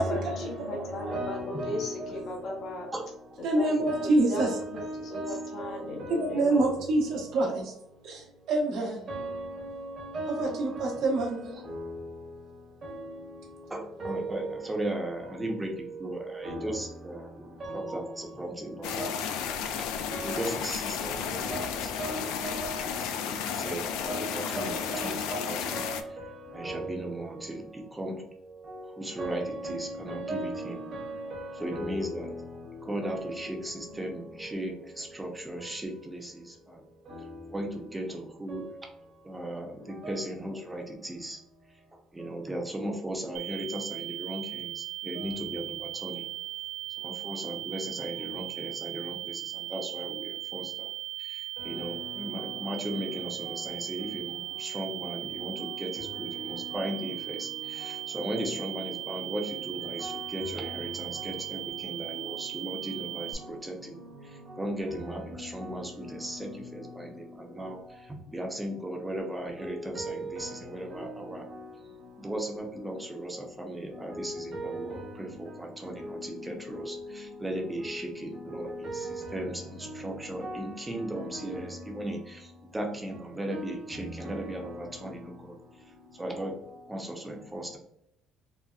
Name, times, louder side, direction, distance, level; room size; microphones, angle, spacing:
voice 1, 0.0-2.9 3.6-6.7, left 1 dB, 50° left, 0.7 m, -37 dB
voice 2, 1.0-2.1 3.9-5.4 6.0-6.1 9.1-10.4 11.2-11.3 14.0-14.2 16.4-16.6 17.6-17.8 19.0-19.2 20.1-20.3 21.5-21.7 22.0-22.8 24.1-24.3 24.6-25.9 26.7-26.9 29.2-30.6 30.9-32.0 33.0-33.3 69.9-70.1 74.5-74.7 78.8-78.9 80.4-80.5, right 1 dB, 40° right, 0.9 m, -36 dB
voice 3, 2.9-3.4 5.3-5.4 13.7-15.7 16.0-19.1 19.7-19.9 20.2-21.9 22.2-25.8 26.5-28.2 28.8-30.8 31.6-32.4 32.8-36.8 37.5-38.7 39.2-41.4 42.1-46.3 47.0-50.9 51.2-71.5 72.2-86.6 86.9-87.8, right 1 dB, 10° right, 0.6 m, -37 dB
voice 4, 3.4-4.5 6.1-7.7 8.0-9.0 10.4-11.5, right 2 dB, 70° right, 0.9 m, -26 dB
sound 1, 18.8-26.0, left 8 dB, 85° left, 0.3 m, -33 dB
sound 2, 43.3-63.3, right 15 dB, 90° right, 0.4 m, -38 dB
4.0 x 2.0 x 2.3 m
cardioid pair, 130°, 0 cm